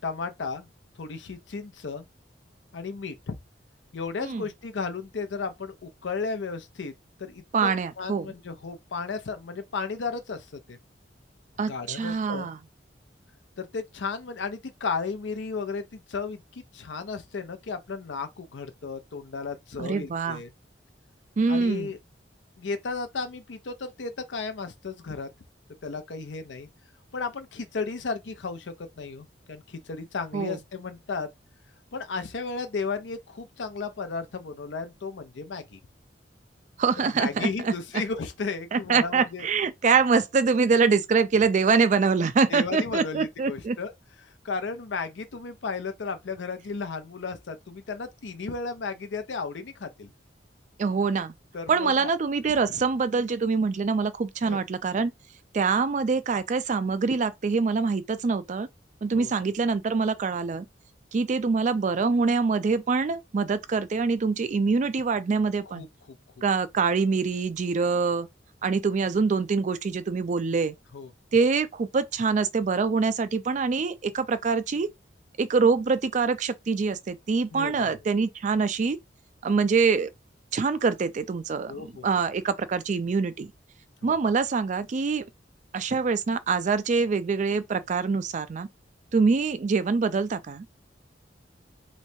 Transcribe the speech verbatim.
Tomato, थोडीशी चिंच आणि मीठ एवढ्याच हं. गोष्टी घालून ते जर आपण उकळल्या व्यवस्थित, तर इतकं पाण्यात. छान हो. म्हणजे हो, पाण्याचा म्हणजे पाणीदारच असतं ते. गाढ नसतं. अच्छा. तर ते छान म्हणजे आणि ती काळी मिरी वगैरे ती चव इतकी छान असते ना, की आपलं नाक उघडतं, तोंडाला चव अरे वाह! येते आणि हं. येता-जाता आम्ही पितो, तर ते तर कायम असतंच घरात. तर त्याला काही हे नाही. पण आपण खिचडीसारखी खाऊ शकत नाही हो. कारण खिचडी चांगली हो. असते म्हणतात. पण अशा वेळेला देवानी एक खूप चांगला पदार्थ बनवलाय आणि तो म्हणजे मॅगी. हो. तर मॅगी ही दुसरी गोष्ट आहे, की मला म्हणजे काय मस्त तुम्ही त्याला डिस्क्राईब केलं देवाने बनवलं. देवानी बनवली ती गोष्ट. कारण मॅगी तुम्ही पाहिलं तर आपल्या घरातली लहान मुलं असतात. तुम्ही त्यांना तिन्ही वेळा मॅगी द्या, ते आवडीने खातील. हो ना. तर पण मग मला मा ना तुम्ही ते रस्समबद्दल जे तुम्ही म्हटले ना, मला खूप छान वाटलं. कारण त्यामध्ये काय-काय सामग्री लागते हे मला माहीतच नव्हतं. पण तुम्ही हो, सांगितल्यानंतर मला कळालं, की ते तुम्हाला बरं होण्यामध्ये पण मदत करते आणि तुमची इम्युनिटी वाढण्यामध्ये पण. खूप, खूप, खूप. का काळी मिरी, जिरं आणि तुम्ही अजून दोन तीन गोष्टी जे तुम्ही बोलले, हो, ते खूपच छान असते बरं होण्यासाठी पण आणि एका प्रकारची एक रोगप्रतिकारक शक्ती जी असते, ती पण अ, निर्माण होते. त्यांनी छान अशी अ, म्हणजे छान करते ते तुमचं हो, हो, हो, अ, एका प्रकारची इम्युनिटी. मग हो. मला सांगा, की अशा वेळेस ना आजारचे वेगवेगळे प्रकारनुसार ना, तुम्ही जेवण बदलता का?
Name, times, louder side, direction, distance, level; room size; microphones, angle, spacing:
voice 1, 0.0-0.7 1.0-2.1 2.7-3.4 3.9-6.9 7.2-7.7 8.0-10.8 11.7-12.5 13.6-20.5 21.5-22.0 22.6-25.3 25.8-26.7 27.1-31.3 31.9-35.8 37.2-39.5 42.5-43.9 44.2-50.1 51.5-51.9 52.7-52.8 54.5-54.6 59.1-59.3 65.7-65.9 70.9-71.1 77.5-77.9 81.7-82.0 84.0-84.1, left 4 dB, 85° left, 0.6 m, -34 dB
voice 2, 7.5-8.3 11.6-12.6 19.8-20.4 21.4-21.9 30.3-30.6 36.8-37.7 38.7-43.8 50.8-51.3 51.7-55.1 55.5-58.7 59.0-60.7 61.1-65.9 66.4-68.3 68.6-70.7 71.3-74.9 75.4-79.0 79.4-80.1 80.5-83.5 84.0-85.3 85.7-88.7 89.1-90.7, right 4 dB, 40° right, 0.4 m, -25 dB
3.2 x 3.1 x 2.6 m
head